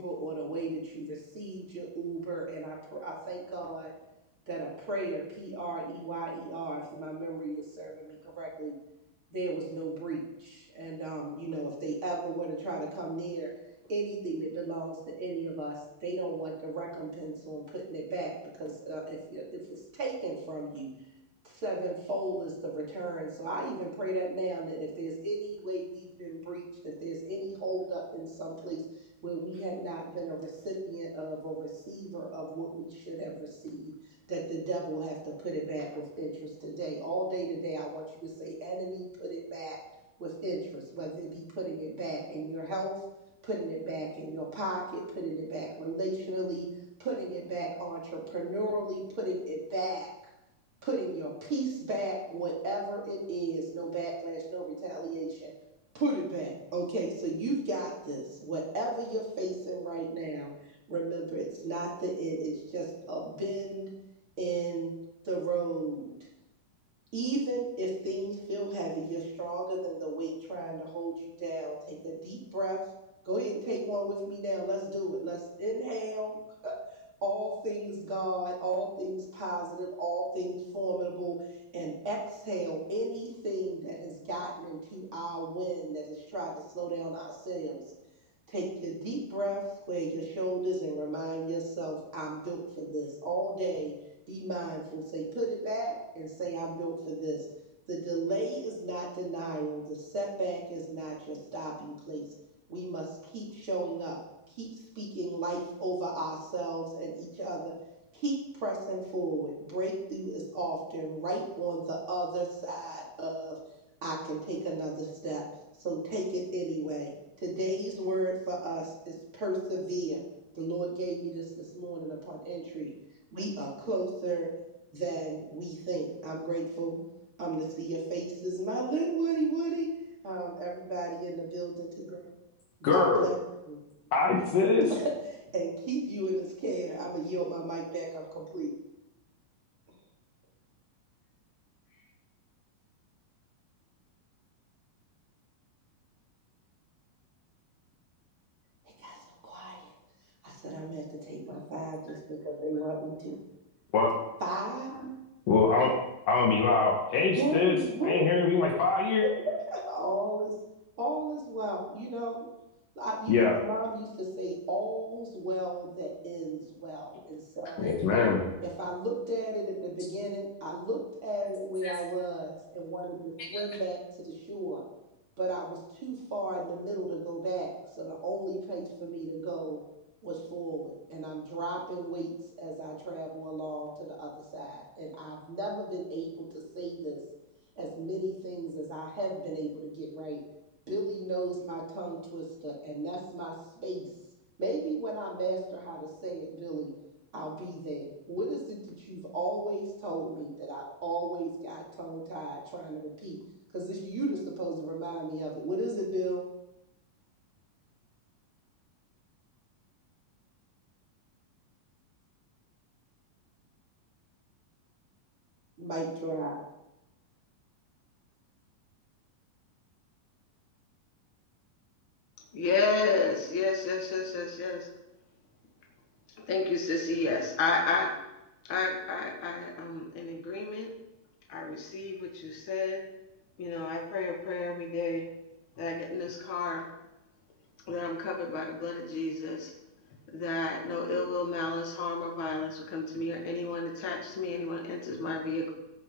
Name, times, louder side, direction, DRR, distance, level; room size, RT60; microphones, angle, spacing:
voice 1, 0.0-3.9 4.5-8.7 9.3-13.5 13.9-15.8 16.0-18.3 18.6-20.9 21.4-28.8 29.2-33.9 34.3-39.8 40.2-43.0 43.4-46.7 47.0-50.1 50.8-55.5 55.9-60.5 60.9-63.9 64.4-64.9 65.2-66.1 67.1-72.8 73.2-76.4 76.6-76.7 77.2-81.4 81.7-87.8 88.5-93.9 94.3-97.4 97.9-102.2 102.7-104.2 104.5-104.7 104.9-107.7 108.1-113.5 114.0-115.4 115.8-117.1 117.4-120.2 120.5-122.9 123.3-124.6 124.9-127.0 127.4-129.9 130.2-132.3 132.9-133.4 133.7-133.8 134.9-138.7 149.0-149.2 149.5-149.8 150.4-153.3 154.4-155.1 157.4-158.4 159.2-160.6 161.0-162.5 163.0-168.0 168.6-174.8 175.4-179.8 180.2-182.3 182.6-187.2 187.8-190.4 190.8-194.1 194.6-196.9 197.3-203.4 203.7-206.4 215.8-216.6, right 2 dB, 40° right, -3 dB, 3.1 m, -35 dB
voice 2, 132.8-133.3 134.1-134.9 153.9-154.1 155.5-155.9 156.3-157.8 158.0-159.2 163.3-163.5 167.8-168.4 171.8-171.9 173.5-173.6, left 4 dB, 75° left, -2 dB, 3.3 m, -24 dB
voice 3, 222.5-224.9 226.4-228.1 228.7-230.9 231.5-233.0 233.6-235.3 235.8-236.9 237.9-239.7 240.3-245.7, left 3 dB, 40° left, 0 dB, 2.3 m, -31 dB
16.0 x 8.8 x 3.9 m, 0.91 s
omnidirectional pair, 4.0 m